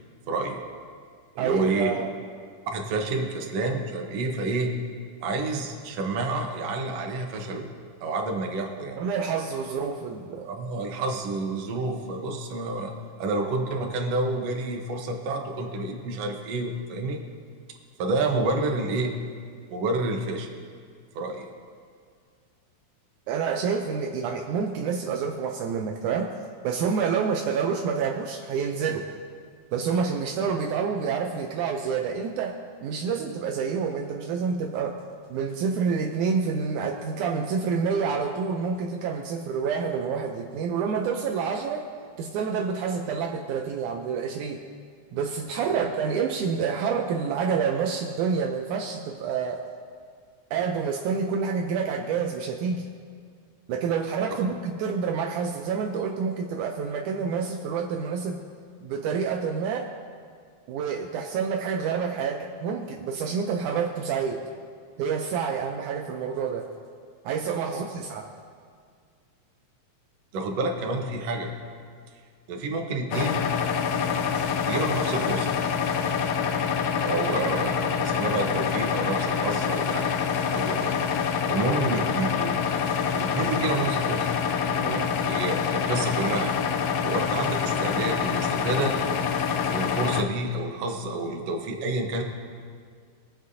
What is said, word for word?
في رايي، اللي هو ايوه ايه، واحد فاشل كسلان مش عارف ايه، فايه عايز شماعه يعلق عليها فشله او عدم نجاحه يعني. والله الحظ والظروف ال- اه الحظ والظروف. بص ما- انا لو كنت مكان ده وجالي الفرصه بتاعته كنت بقيت مش عارف ايه، فاهمني؟ فده مبرر الايه، مبرر الفاشل في رايي. انا شايف ان يعني ممكن ناس تبقى ظروفهم احسن منك تمام، بس هم لو ما اشتغلوش ما تعبوش هينزلوا. بس هم عشان بيشتغلوا بيتعبوا بيعرفوا يطلعوا زياده. انت مش لازم تبقى زيهم، انت مش لازم تبقى من صفر لاتنين في الم... تطلع من صفر لمية على طول. ممكن تطلع من صفر لواحد ومن واحد لاتنين، ولما توصل لعشرة تستنى ضربة حظ تطلعك التلاتين يا عم العشرين. بس اتحرك يعني، امشي حرك العجلة مشي الدنيا. ما ينفعش تبقى قاعد ومستني كل حاجة تجيلك على الجاهز، مش هتيجي. لكن لو اتحركت ممكن تقدر معاك حظ زي ما انت قلت، ممكن تبقى في المكان المناسب في الوقت المناسب بطريقة ما، وتحصل لك حاجه تغير لك حياتك ممكن. بس عشان انت اتحركت بسعيد، هي السعي اهم حاجه في الموضوع ده. عايز تبقى محظوظ تسعى. تاخد بالك كمان في حاجه، ده في ممكن اتنين يجيلهم نفس الفرصه، او اسمها بقى التوفيق او نفس الحظ او المهم ان اتنين يجيلهم نفس الفرصه. هي بس كلها لو انت عندك استعداد للاستفاده من الفرصه دي او الحظ او التوفيق ايا كان،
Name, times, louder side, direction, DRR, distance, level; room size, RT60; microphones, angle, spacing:
voice 1, 0.3-0.6 1.4-2.0 2.7-4.8 5.2-7.7 8.0-9.0 10.5-12.9 13.2-17.2 18.0-19.2 19.7-20.6 21.2-21.5 45.7-45.9 50.6-50.7 54.3-54.4 67.7-67.9 70.3-71.5 72.5-73.5 74.6-75.5 77.0-80.1 80.5-81.1 81.5-82.6 83.1-84.3 84.9-86.6 87.0-89.0 89.7-92.2, right 2 dB, 65° right, 3 dB, 2.0 m, -29 dB
voice 2, 1.4-2.1 9.0-10.5 23.3-26.3 26.6-29.1 29.7-35.0 35.3-41.9 42.2-44.6 45.1-49.6 50.5-52.9 53.7-58.4 58.8-59.9 60.7-64.4 65.0-66.7 67.2-68.3 84.8-85.1, right 6 dB, 80° right, 3 dB, 2.1 m, -28 dB
sound 1, 73.1-90.2, left 7 dB, 85° left, 1.5 m, -26 dB
23.0 x 8.0 x 2.7 m, 2.1 s
omnidirectional pair, 3.5 m